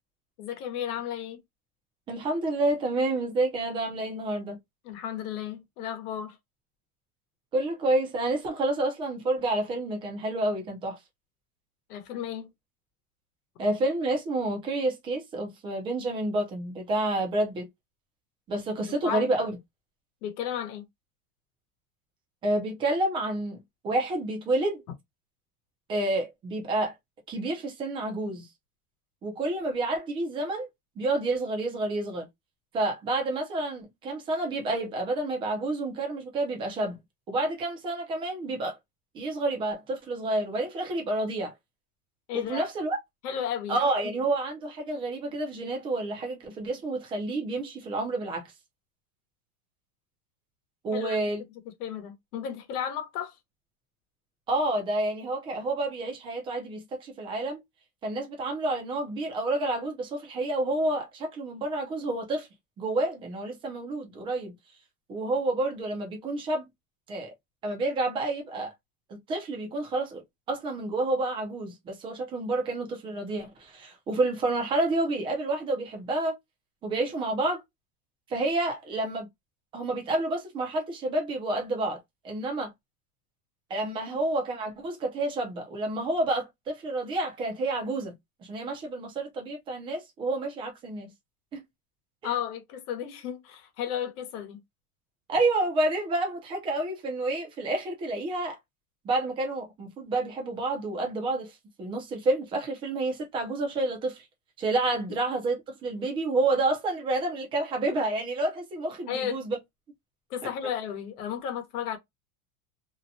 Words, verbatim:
ازيك يا مير عاملة ايه؟ الحمد لله تمام. ازيك يا ندى؟ عامله ايه النهارده؟ الحمد لله. ايه الأخبار؟ كله كويس. انا لسه مخلصه اصلا فرجة على فيلم كان حلو قوي، كان تحفه. آه، فيلم ايه؟ آه، فيلم اسمه Curious Case of Benjamin Button بتاع براد بيت، بس قصته بيتكلم غريبه قوي. بيتكلم عن ايه؟ آه، بيتكلم عن واحد بيتولد، آه، بيبقى كبير في السن، عجوز، وكل ما بيعدي بيه الزمن بيقعد يصغر يصغر يصغر. فبعد مثلا كام سنة بيبقى يبقى بدل ما يبقى عجوز ومكرمش وكده بيبقى شاب، وبعد كام سنة كمان بيبقى يصغر يبقى طفل صغير، وبعدين في الآخر يبقى رضيع. ايه وفي ده؟ نفس الوقت حلو قوي. اه يعني هو عنده حاجة غريبة كده في جيناته ولا حاجة في جسمه بتخليه بيمشي في العمر بالعكس. حلو قوي و فكرة الفيلم ده، ممكن تحكي لي عنه أكتر؟ اه ده يعني هو ك... هو بقى بيعيش حياته عادي، بيستكشف العالم. فالناس بتعامله على ان هو كبير او راجل عجوز، بس هو في الحقيقة وهو شكله من بره عجوز، هو طفل جواه لان هو لسه مولود قريب. وهو برضو لما بيكون شاب، آه، اما بيرجع بقى يبقى الطفل، بيكون خلاص اصلا من جواه هو بقى عجوز، بس هو شكله من بره كأنه طفل رضيع. وفي الف- المرحلة دي هو بيقابل واحدة وبيحبها وبيعيشوا مع بعض. فهي لما هما بيتقابلوا بس في مرحلة الشباب بيبقوا قد بعض، انما لما هو كان عجوز كانت هي شابة، ولما هو بقى طفل رضيع كانت هي عجوزة، عشان هي ماشية بالمسار الطبيعي بتاع الناس وهو ماشي عكس الناس. اه، ايه القصة دي؟ حلوة قوي القصة دي. ايوه، وبعدين بقى مضحكة قوي في انه ايه، في الاخر تلاقيها بعد ما كانوا المفروض بقى بيحبوا بعض وقد بعض في في نص الفيلم، في اخر الفيلم هي ست عجوزة وشايلة طفل، شايلاه على دراعها زي الطفل البيبي، وهو ده اصلا البني ادم اللي كان حبيبها. يعني لو تحسي المخرج ايوه، بيبوظ بقى. قصة حلوة قوي، انا ممكن لما اتفرج على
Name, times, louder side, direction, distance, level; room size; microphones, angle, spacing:
voice 1, 0.4-1.4 4.8-6.4 11.9-12.5 19.0-19.2 20.2-20.9 42.3-42.6 43.2-43.8 50.9-51.2 51.8-53.4 92.2-94.6 109.1-109.4 110.3-112.0, left 9 dB, 80° left, 1.0 m, -33 dB
voice 2, 2.1-4.6 7.5-11.0 13.6-17.7 18.5-19.6 22.4-23.6 23.8-24.8 25.9-26.9 27.3-28.5 29.2-30.7 31.0-32.3 32.7-37.0 37.3-38.8 39.1-41.5 42.3-43.0 43.7-48.5 50.8-51.4 54.5-57.6 58.0-62.5 62.8-64.5 65.1-66.7 67.1-67.3 67.6-68.7 69.1-70.2 70.5-76.4 76.8-77.6 78.3-79.3 79.7-82.7 83.7-88.1 88.4-91.1 91.5-91.6 92.2-92.3 95.3-98.6 99.0-104.3 104.6-109.6, right 2 dB, 15° right, 0.3 m, -29 dB
2.7 x 2.1 x 2.6 m
supercardioid pair, 155°, 45 cm